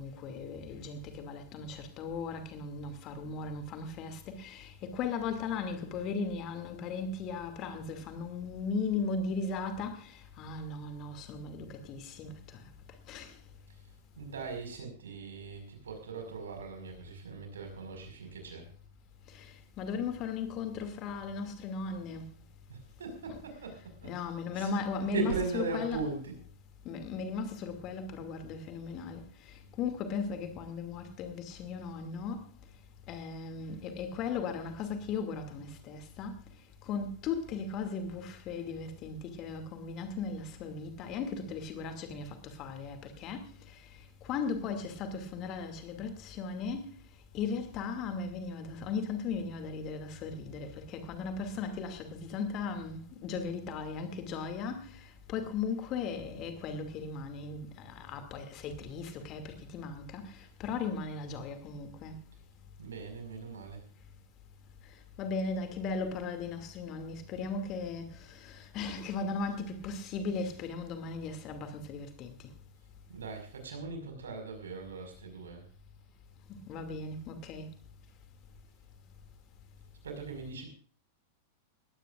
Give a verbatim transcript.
comunque gente che va a letto a una certa ora, che non, non fa rumore, non fanno feste, e quella volta all'anno in cui i poverini hanno i parenti a pranzo e fanno un minimo di risata, ah no, no, sono maleducatissimi. Dai, senti, ti porterò a trovare la mia, così finalmente la conosci finché c'è. Ma dovremmo fare un incontro fra le nostre nonne. No, meno, meno male, mi è rimasta solo quella. Mi è rimasta solo quella, però guarda, è fenomenale. Comunque pensa che quando è morto invece mio nonno, ehm, e, e quello, guarda, è una cosa che io ho augurato a me stessa, con tutte le cose buffe e divertenti che aveva combinato nella sua vita e anche tutte le figuracce che mi ha fatto fare, eh, perché quando poi c'è stato il funerale e la celebrazione, in realtà a me veniva da, ogni tanto mi veniva da ridere, da sorridere, perché quando una persona ti lascia così tanta um, giovialità e anche gioia, poi comunque è quello che rimane. Ah, poi sei triste, ok, perché ti manca, però rimane la gioia comunque. Bene, meno male. Va bene, dai, che bello parlare dei nostri nonni, speriamo che, che vadano avanti il più possibile e speriamo domani di essere abbastanza divertenti. Dai, facciamoli incontrare davvero allora queste due. Va bene, ok. Aspetta che mi dici.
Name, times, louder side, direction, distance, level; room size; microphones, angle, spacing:
voice 1, 0.0-12.7 13.1-13.4 19.3-22.2 24.0-26.0 26.8-32.4 33.1-36.4 36.8-43.9 44.2-46.9 47.3-62.2 65.2-72.5 76.7-77.7, left 4 dB, 35° left, 2.5 m, -37 dB
voice 2, 14.2-18.6 22.7-24.1 24.5-24.7 25.1-26.4 62.8-63.8 73.1-75.6 80.0-80.7, right 4 dB, 70° right, 5.4 m, -39 dB
20.5 x 16.5 x 2.5 m
figure-of-eight pair, 90°, 0 cm